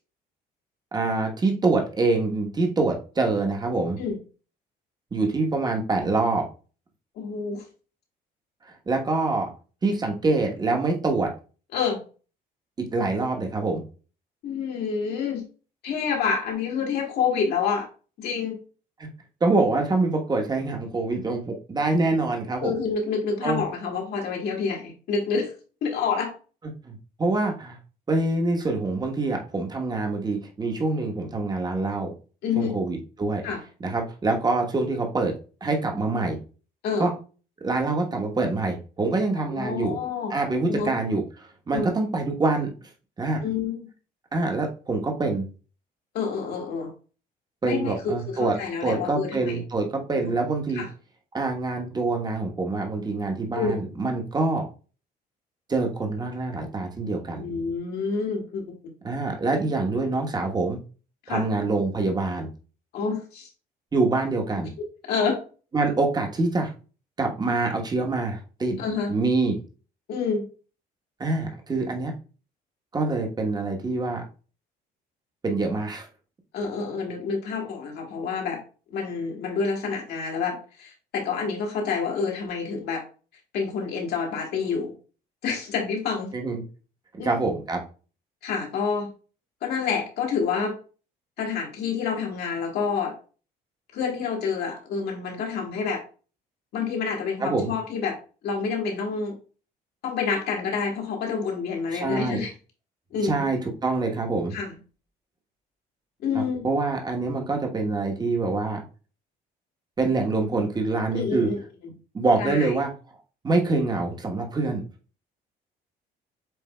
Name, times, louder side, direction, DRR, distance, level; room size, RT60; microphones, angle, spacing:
voice 1, 0.9-4.0 5.1-6.4 8.9-9.5 9.8-11.3 12.9-13.8 19.0-19.1 19.4-22.7 23.4-23.6 26.8-27.8 28.1-32.1 32.6-33.4 33.8-35.3 35.6-36.4 37.0-37.1 37.6-40.0 40.3-41.2 41.7-42.7 43.2-43.4 44.3-45.5 47.6-48.6 48.8-50.8 51.3-54.7 55.7-57.4 59.0-60.8 61.3-62.5 63.9-64.7 65.7-66.7 67.2-68.8 69.1-69.6 71.2-72.1 72.9-74.2 75.4-76.1 86.3-86.6 87.2-87.8 97.4-97.7 101.9-102.4 103.2-104.5 106.3-108.8 110.0-111.5 112.1-112.9 113.4-114.8, right 3 dB, 25° right, 2 dB, 1.1 m, -25 dB
voice 2, 7.2-7.6 11.7-12.0 14.4-15.4 15.8-17.9 18.2-18.6 22.6-25.5 25.8-26.3 32.4-32.7 33.4-33.6 36.8-37.1 39.5-40.4 40.7-40.9 41.7-41.9 43.4-43.9 46.1-46.9 47.6-49.6 50.1-50.4 50.7-50.9 53.6-53.8 57.4-58.6 61.3-61.5 62.9-63.5 65.1-65.4 68.8-69.1 70.1-70.5 76.5-78.6 78.9-83.0 83.5-84.9 85.4-86.3 87.2-87.4 88.4-89.1 89.6-90.7 91.4-93.1 93.9-96.0 96.7-98.2 98.4-99.4 100.0-102.5 103.1-103.5 104.5-104.8 106.2-106.7 111.1-111.6 112.4-112.7, left 5 dB, 75° left, 0 dB, 1.8 m, -28 dB
7.9 x 2.7 x 2.2 m, 0.35 s
cardioid pair, 110°, 17 cm